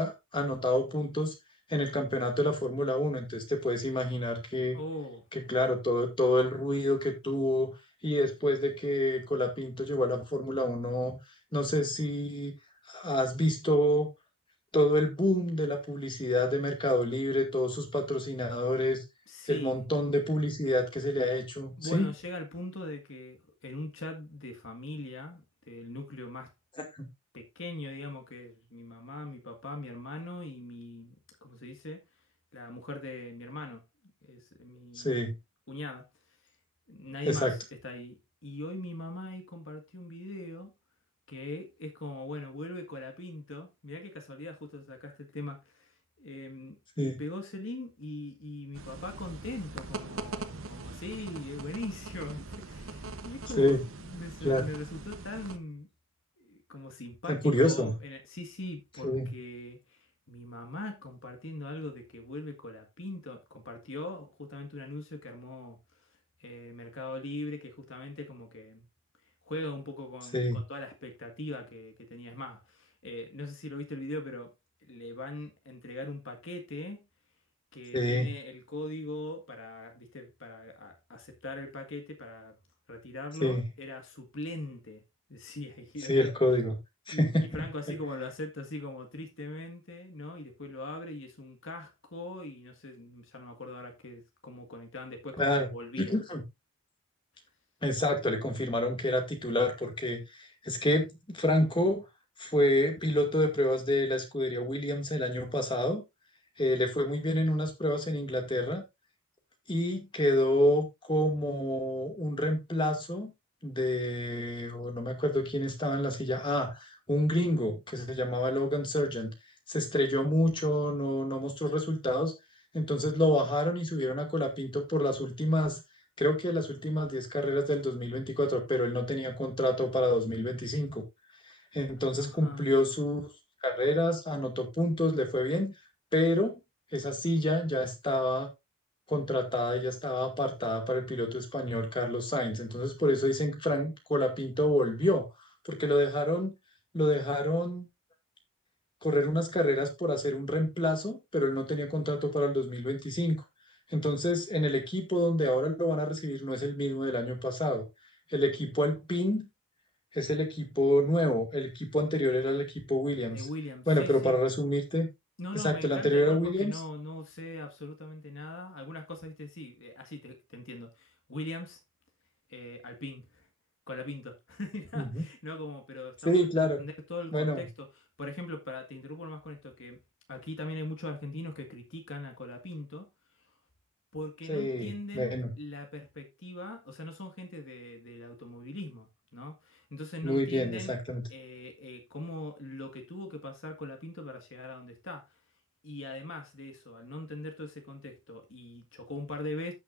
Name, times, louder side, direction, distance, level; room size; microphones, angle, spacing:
voice 1, 0.0-1.3 1.7-4.8 5.3-7.7 8.0-11.2 11.5-12.5 12.9-14.1 14.7-19.0 19.5-22.1 26.9-27.1 35.0-35.3 37.2-37.5 47.0-47.2 53.6-53.8 54.4-54.7 57.3-57.9 59.0-59.3 70.3-70.6 77.9-78.3 83.4-83.6 86.0-86.8 87.1-87.5 95.4-95.7 96.0-96.4 97.8-102.0 102.4-106.0 106.6-108.8 109.7-113.3 113.6-119.3 119.7-122.3 122.7-125.8 126.2-131.0 131.4-133.3 133.6-135.7 136.1-136.6 136.9-138.5 139.1-145.3 145.7-146.5 146.9-147.9 149.0-153.4 153.9-157.8 158.3-159.5 160.1-163.5 163.9-165.1 165.5-166.8 174.9-175.3 176.3-176.8 177.3-177.6 184.5-185.5 190.2-191.2, left 1 dB, 20° left, 2.1 m, -28 dB
voice 2, 4.7-5.2 19.3-19.8 21.8-26.5 27.3-31.2 31.4-32.0 32.5-33.8 34.3-35.2 35.7-36.0 36.9-40.7 41.3-45.9 46.2-55.9 56.4-65.8 66.4-68.8 69.5-74.5 74.9-77.0 77.7-82.6 82.9-85.0 85.3-86.3 87.1-96.2 132.1-132.7 163.3-164.4 165.4-171.8 172.5-173.5 173.9-177.9 178.2-180.0 180.3-183.1 184.1-189.1 189.3-190.9 191.3-195.3 195.8-199.7, left 2 dB, 60° left, 1.7 m, -41 dB
sound 1, 48.7-55.6, right 3 dB, 65° right, 1.0 m, -42 dB
15.0 x 5.9 x 2.5 m
head